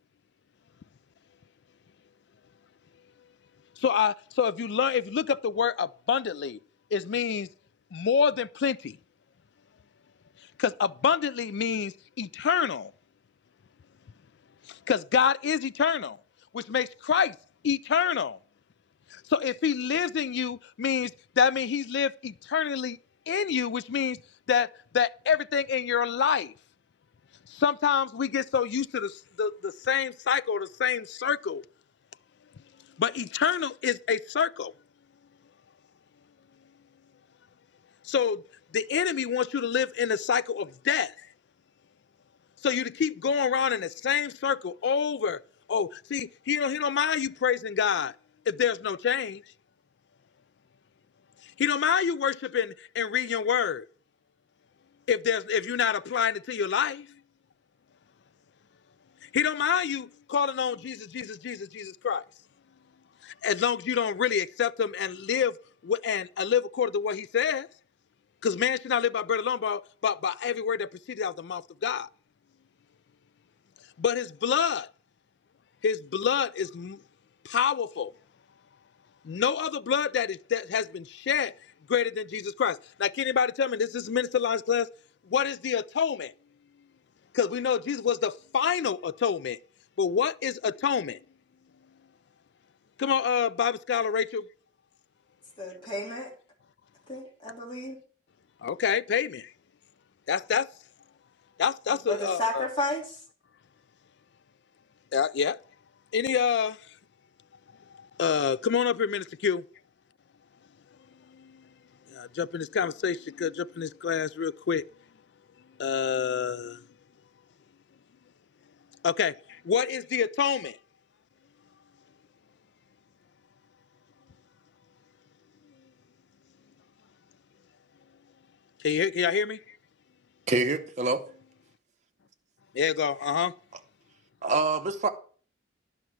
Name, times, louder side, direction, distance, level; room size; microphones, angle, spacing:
voice 1, 3.8-6.6 6.9-7.5 7.9-8.9 10.6-11.9 12.2-12.9 14.9-16.2 16.5-17.3 17.6-18.4 19.3-21.1 21.4-23.0 23.3-24.2 24.5-24.7 24.9-26.5 27.6-29.1 29.4-31.6 33.0-34.7 38.1-38.4 38.7-41.1 42.6-45.4 45.7-48.1 48.5-49.4 51.6-53.8 55.1-57.0 59.3-62.2 63.4-65.5 65.8-67.7 68.4-72.1 74.0-74.9 75.8-77.0 77.5-78.1 79.3-81.5 81.9-84.9 85.3-86.3 87.3-89.6 90.0-91.2 93.0-94.4 98.6-99.4 100.3-100.7 101.6-102.7 105.1-105.6 106.1-106.8 108.2-109.6 112.2-114.8 115.8-116.8 119.0-119.3 119.7-120.8 128.8-129.6 132.8-133.5, left 7 dB, 60° left, 0.3 m, -27 dB
voice 2, 95.6-96.3 97.1-98.0 102.1-103.2, left 1 dB, 25° left, 2.9 m, -32 dB
voice 3, 130.5-131.2 134.4-135.1, right 3 dB, 40° right, 0.9 m, -25 dB
10.5 x 5.7 x 6.2 m
head